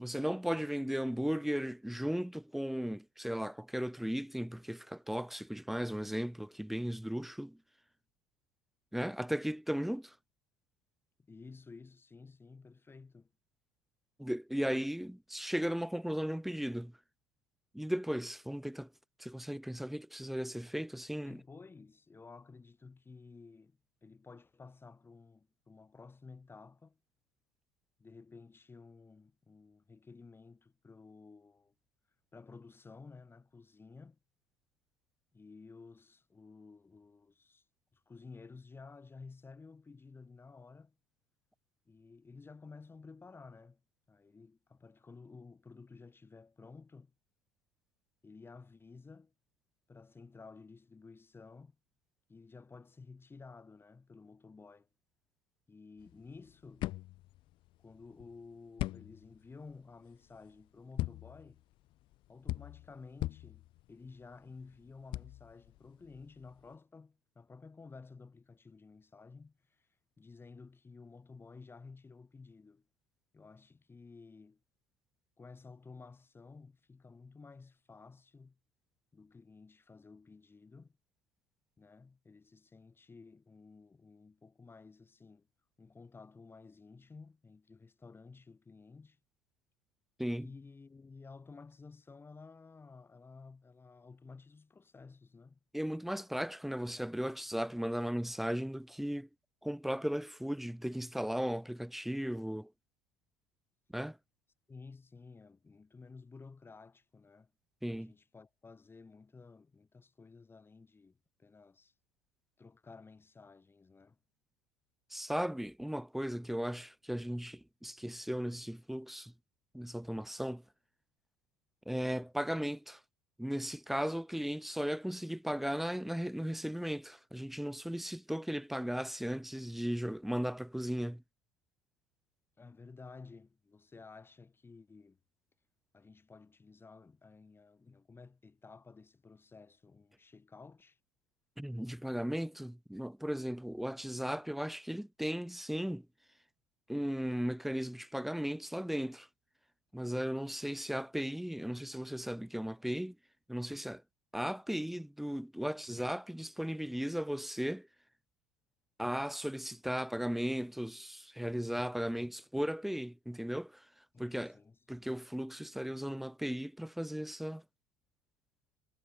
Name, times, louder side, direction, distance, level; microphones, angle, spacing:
voice 1, 0.0-7.6 8.9-10.1 14.2-16.9 17.7-18.9 19.2-21.4 90.2-90.5 95.7-99.3 99.6-102.7 103.9-104.2 107.8-108.1 115.1-119.3 119.7-120.6 121.9-123.0 123.4-131.2 141.6-146.1 146.9-149.3 149.9-153.2 153.5-154.0 154.3-157.9 159.0-163.9 164.2-164.6 164.9-167.6, equal, ahead, 0.5 m, -36 dB
voice 2, 11.2-13.3 21.2-27.0 28.0-31.7 32.1-34.2 35.3-40.9 41.9-43.8 44.1-47.1 48.2-49.3 49.9-51.8 52.3-54.9 55.7-56.9 57.8-61.6 62.3-72.8 73.3-74.6 75.4-78.6 79.1-80.9 81.8-85.5 85.8-89.2 90.4-95.6 104.7-107.5 107.9-112.0 112.6-114.2 122.0-122.2 132.6-135.2 135.9-141.0 164.1-165.1, left 4 dB, 20° left, 4.9 m, -54 dB
sound 1, 56.0-66.8, left 17 dB, 55° left, 0.4 m, -43 dB
hypercardioid pair, 80°, 10 cm